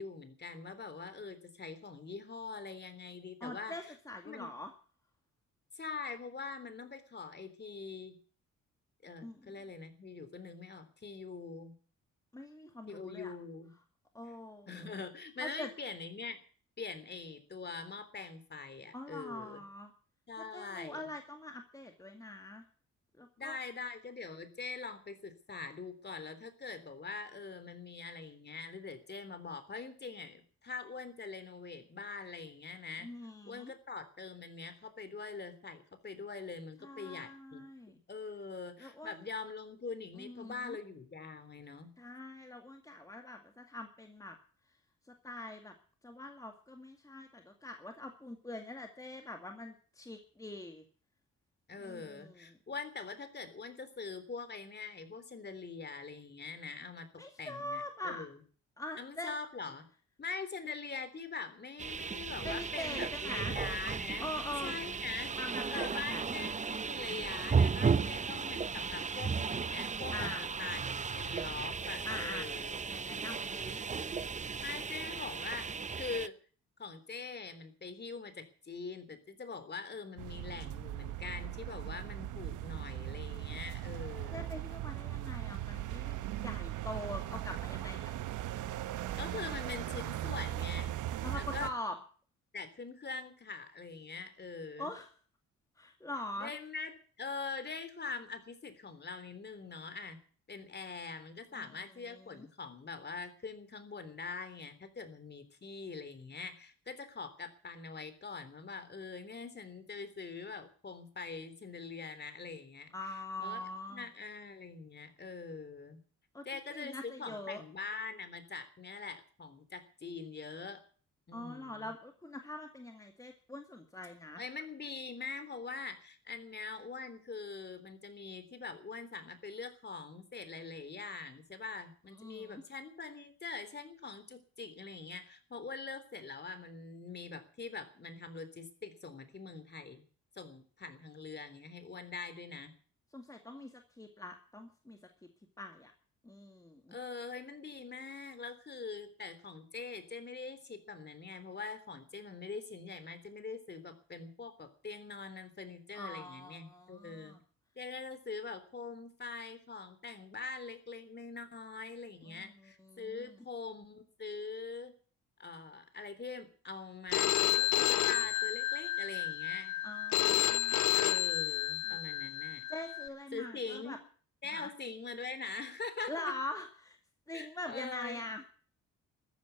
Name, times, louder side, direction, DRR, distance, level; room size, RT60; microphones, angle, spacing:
voice 1, 0.0-3.9 4.3-4.5 5.7-8.2 9.0-11.7 12.9-13.7 14.7-16.4 16.8-19.6 20.3-21.1 23.4-33.1 33.5-37.6 38.1-41.9 51.7-57.1 57.4-58.4 59.0-59.9 60.2-65.4 65.7-70.3 70.6-72.7 74.6-75.7 75.9-76.3 76.8-84.5 89.1-91.0 91.3-91.7 92.5-94.9 96.4-96.9 97.2-100.2 100.5-112.9 113.4-116.0 116.5-120.8 121.3-121.9 124.4-140.0 140.3-142.7 146.9-157.4 157.8-164.9 165.4-169.8 170.9-172.6 173.3-174.0 174.4-176.3 177.3-178.3, left 4 dB, 35° left, 11 dB, 3.5 m, -43 dB
voice 2, 3.4-4.7 9.2-9.5 12.3-13.3 14.1-14.9 15.4-15.7 18.9-19.9 20.4-22.7 23.2-23.6 33.0-33.7 36.8-38.0 38.8-39.1 40.2-40.8 42.0-44.4 45.1-45.7 46.0-50.8 51.8-52.4 57.2-58.3 58.8-59.3 62.4-63.6 64.2-64.8 65.4-66.2 70.1-70.4 72.0-72.5 72.9-73.8 84.3-88.1 91.2-92.0 94.8-95.1 95.8-96.5 101.6-101.8 102.2-102.5 112.9-114.1 116.3-117.6 121.3-124.4 132.2-132.6 143.1-145.3 145.6-145.9 146.2-146.9 155.9-157.4 162.3-162.5 162.8-163.3 169.8-170.7 171.9-172.0 172.7-174.0 174.5-174.7 176.1-177.0 177.3-178.4, left 2 dB, 10° left, 5 dB, 2.1 m, -44 dB
sound 1, 61.8-76.3, right 5 dB, 25° right, 0.7 m, -35 dB
sound 2, 80.2-91.7, right 13 dB, 80° right, 1.2 m, -39 dB
Telephone, 167.1-173.1, left 14 dB, 70° left, 1.1 m, -31 dB
14.5 x 10.0 x 9.4 m, 0.43 s
cardioid pair, 90°, 30 cm